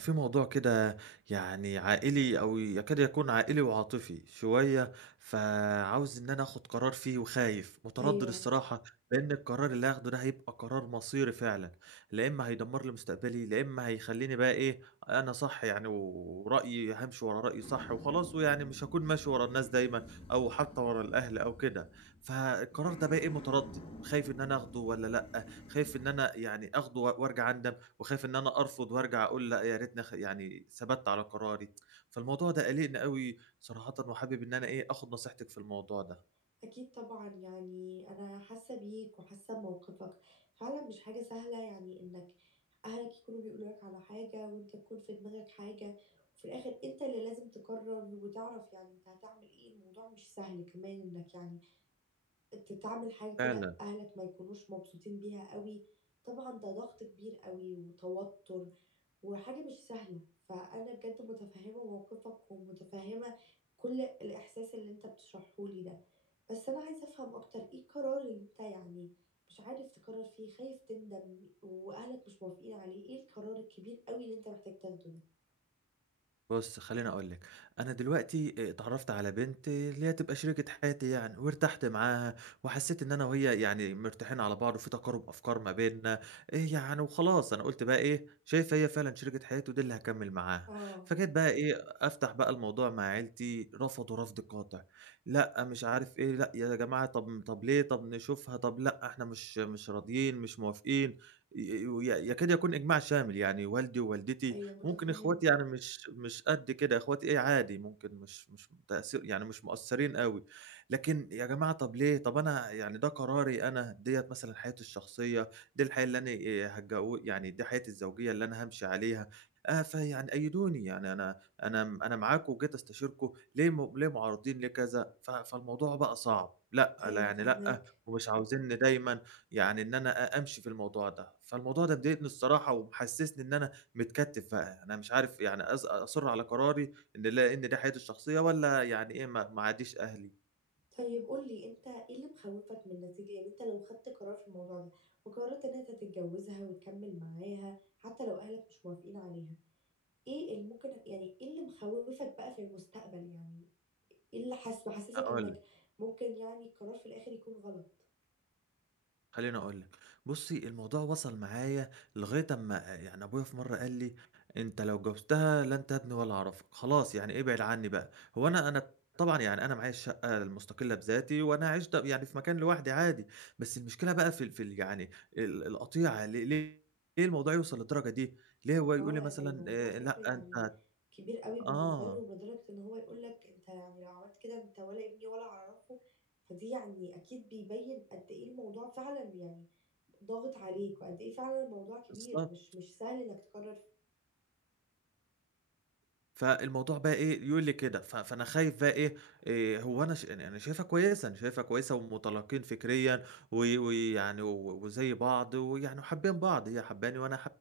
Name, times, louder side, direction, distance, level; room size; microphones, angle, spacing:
voice 1, 0.0-7.7 8.0-8.8 9.1-10.3 10.6-14.8 15.1-21.9 22.3-31.7 32.2-33.3 33.7-36.2 53.4-53.7 76.5-88.2 88.5-90.7 91.1-104.5 104.8-108.4 108.9-123.3 123.5-126.5 126.7-127.8 128.1-136.9 137.1-140.3 155.2-155.5 159.3-164.1 164.5-168.8 169.2-176.8 177.2-178.3 178.6-180.7 181.7-182.2 192.3-192.5 196.4-207.5, right 6 dB, 50° right, 0.4 m, -33 dB
voice 2, 8.0-8.4 36.6-42.6 42.8-46.1 46.4-51.7 52.5-55.8 56.2-58.7 59.2-60.2 60.5-66.0 66.5-69.1 69.5-75.2 90.7-91.1 104.4-105.4 127.0-127.7 140.9-149.5 150.3-153.6 154.3-157.8 179.0-180.6 181.1-185.8 186.5-189.6 190.2-193.8, equal, 30° right, 2.8 m, -44 dB
sound 1, 17.6-22.3 22.7-26.2, left 1 dB, 25° left, 1.0 m, -50 dB
9.9 x 6.1 x 2.2 m
head